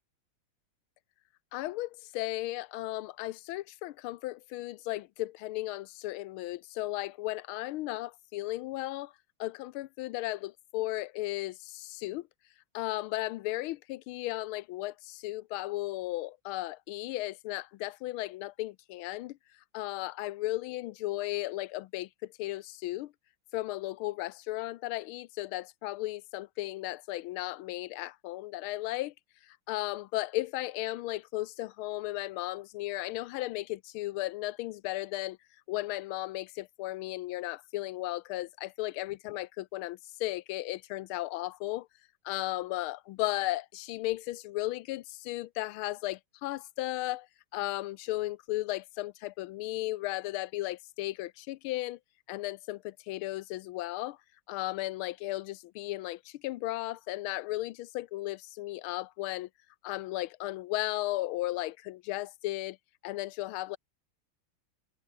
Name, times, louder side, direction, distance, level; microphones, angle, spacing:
voice 1, 1.5-9.1 9.4-12.3 12.7-19.4 19.7-23.1 23.5-29.1 29.5-35.4 35.7-41.9 42.2-47.3 47.5-52.0 52.3-54.2 54.5-59.5 59.8-62.8 63.0-63.8, left 17 dB, 85° left, 1.5 m, -35 dB
omnidirectional pair, 2.3 m